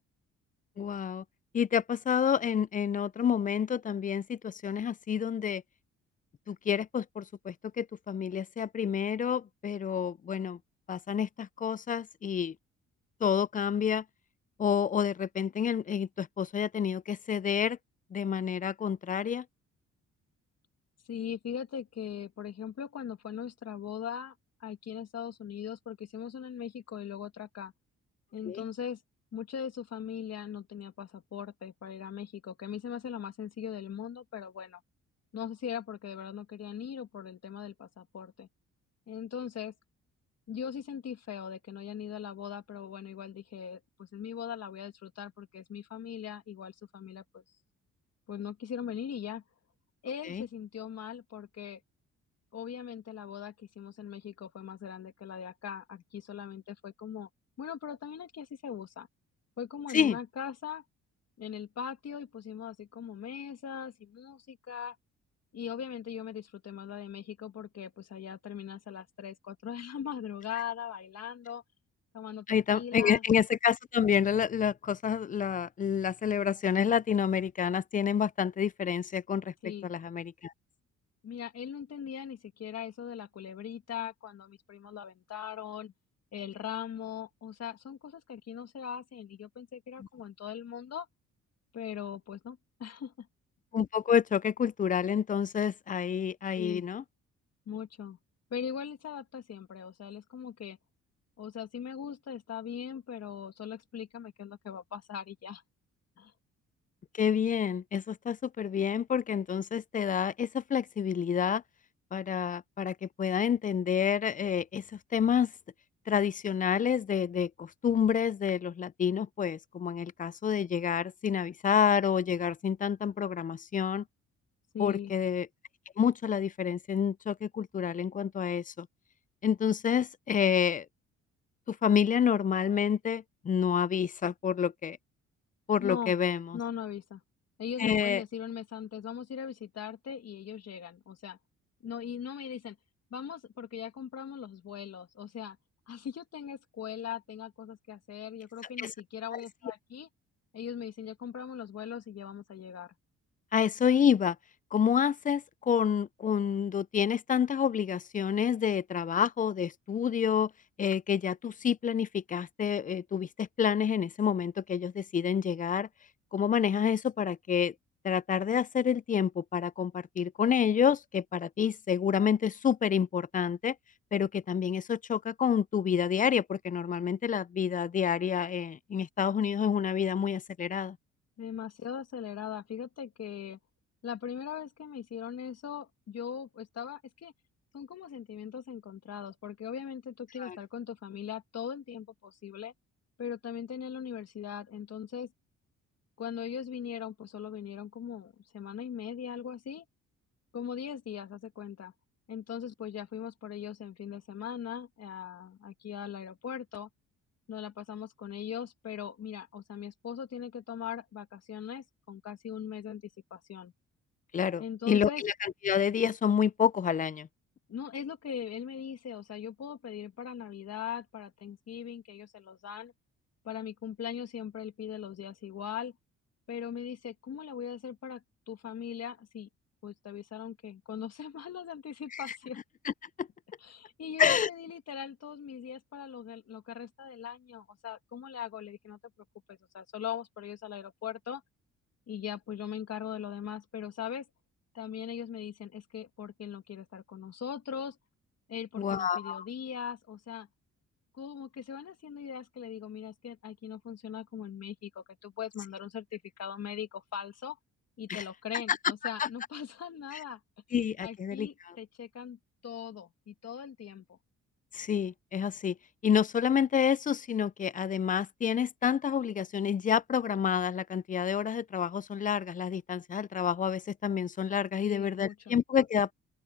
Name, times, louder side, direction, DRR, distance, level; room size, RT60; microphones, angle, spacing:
voice 1, 0.8-1.2 1.5-5.6 6.5-10.6 10.9-12.5 13.2-14.0 14.6-17.8 18.1-19.4 28.5-28.6 50.3-50.4 59.9-60.2 72.5-79.5 79.8-80.5 93.7-97.0 107.2-111.6 112.1-114.8 115.1-115.5 116.1-124.0 124.8-125.5 126.0-128.9 129.4-130.9 131.7-135.0 135.7-136.4 137.8-138.2 148.8-148.9 153.5-154.4 154.7-160.5 160.8-165.9 166.3-167.7 168.0-173.8 174.1-181.0 190.4-190.6 214.3-217.3 232.1-232.2 233.2-233.3 234.2-234.5 248.8-249.4 258.1-258.2 259.2-259.3 260.7-261.5 264.7-265.7 266.0-276.1, left 8 dB, 30° left, 0.4 m, -28 dB
voice 2, 21.1-24.3 24.6-27.7 28.3-29.0 29.3-34.8 35.3-38.5 39.1-39.7 40.5-47.4 48.3-49.4 50.0-51.8 52.5-57.3 57.6-59.1 59.6-60.8 61.4-65.0 65.5-71.6 72.1-73.2 79.6-79.9 81.2-85.9 86.3-91.1 91.7-93.3 96.6-96.8 97.7-98.2 98.5-100.8 101.4-105.6 106.2-106.3 124.7-125.1 135.8-136.1 136.5-137.2 137.6-141.4 141.8-142.8 143.1-145.6 145.9-150.1 150.5-152.9 181.4-183.6 184.0-187.3 187.7-192.7 193.2-195.3 196.2-199.8 200.5-201.9 202.3-206.9 207.5-213.0 213.3-213.7 214.6-215.2 217.7-222.9 223.4-225.9 226.5-229.5 229.8-232.6 233.6-239.0 239.5-241.4 242.1-244.3 244.7-248.0 248.5-250.5 251.1-257.6 258.0-260.4 261.0-264.2 274.8-275.6, left 8 dB, 55° left, 1.7 m, -40 dB
open air
cardioid pair, 90°, 30 cm